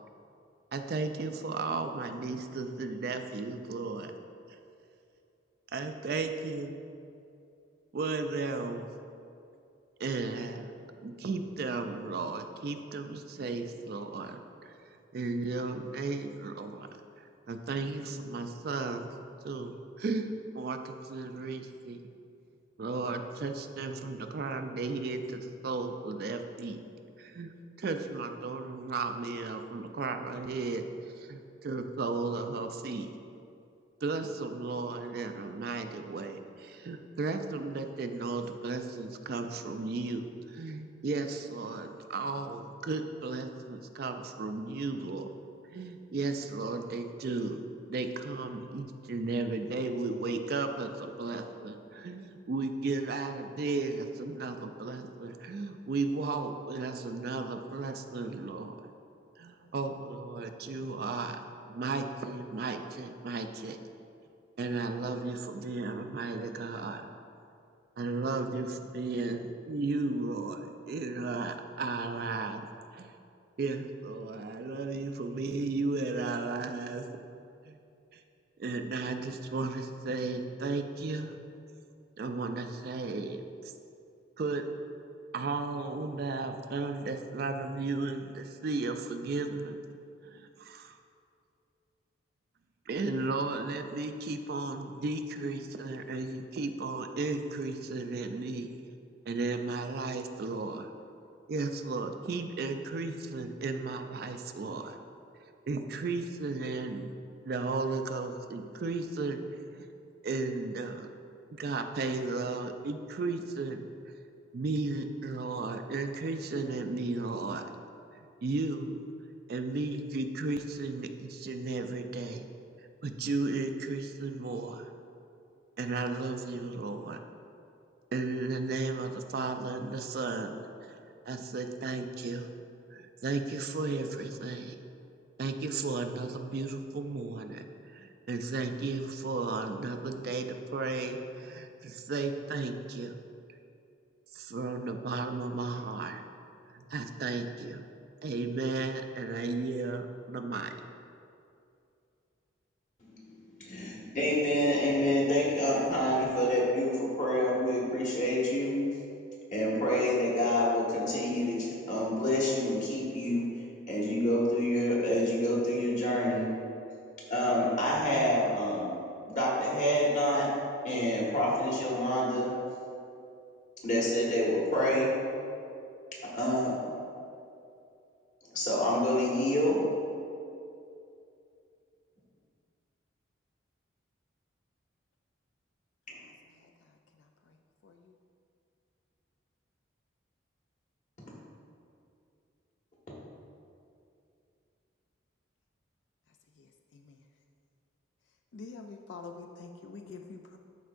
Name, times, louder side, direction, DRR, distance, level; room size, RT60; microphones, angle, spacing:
voice 1, 0.7-4.1 5.7-6.8 7.9-8.9 10.0-10.7 11.0-16.9 17.2-19.1 19.4-22.0 22.8-26.8 27.2-33.1 34.0-45.3 45.7-47.6 47.9-58.7 59.4-63.8 64.6-67.1 68.0-73.1 73.6-77.1 77.6-77.8 78.1-78.2 78.6-81.4 82.2-83.7 84.4-84.6 85.3-89.8 90.2-91.0 92.9-98.7 99.3-100.9 101.5-105.0 105.7-107.1 107.4-109.9 110.2-111.1 111.6-113.9 114.5-117.6 118.1-119.1 119.5-122.5 123.0-124.9 125.8-127.2 128.1-132.5 132.9-134.8 135.4-143.1 144.3-146.2 146.7-147.8 148.2-150.7, right 3 dB, 55° right, 7 dB, 0.4 m, -35 dB
voice 2, 153.5-158.8 159.5-163.4 163.9-166.5 167.3-168.9 169.2-170.5 170.8-172.5 173.8-175.1 176.3-176.9 178.5-179.8, left 1 dB, 40° left, -4 dB, 1.5 m, -28 dB
voice 3, 198.5-200.6, left 4 dB, 70° left, 4 dB, 0.4 m, -45 dB
12.5 x 4.5 x 2.5 m, 2.6 s
head